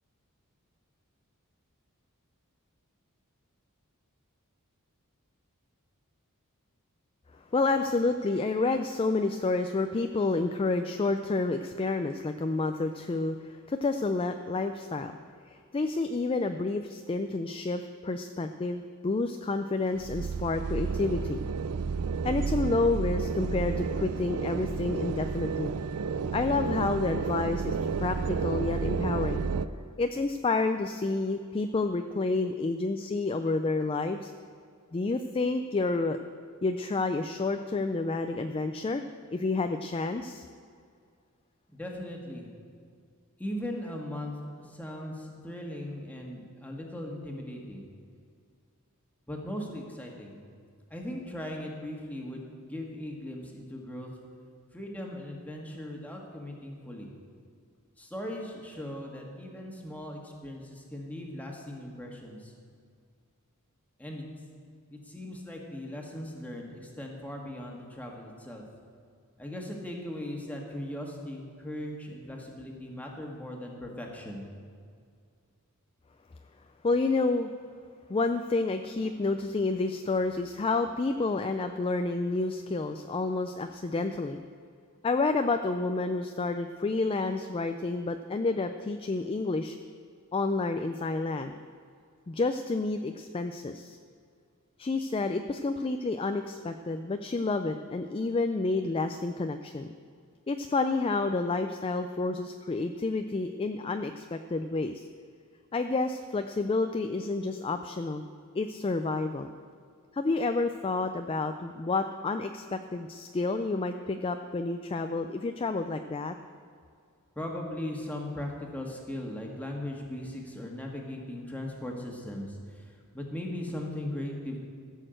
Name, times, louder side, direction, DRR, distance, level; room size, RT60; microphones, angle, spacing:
voice 1, 7.3-15.1 15.5-21.4 22.2-25.7 26.3-29.5 30.0-34.3 34.9-36.2 36.6-39.0 39.3-40.4 76.8-77.5 78.1-84.4 85.0-89.8 90.3-91.6 92.3-94.0 94.8-99.9 100.5-105.0 105.7-108.2 108.5-109.5 110.1-116.3, left 3 dB, 25° left, 7 dB, 0.4 m, -29 dB
sound 1, 20.0-29.7, right 5 dB, 75° right, 0.4 m, -31 dB
voice 2, 41.7-42.5 43.4-47.9 49.3-50.4 50.9-54.1 54.7-57.1 58.0-62.5 64.0-64.3 64.9-68.6 69.4-74.4 117.3-124.6, left 1 dB, 5° left, 0 dB, 1.6 m, -38 dB
14.5 x 6.5 x 7.7 m, 2.2 s
head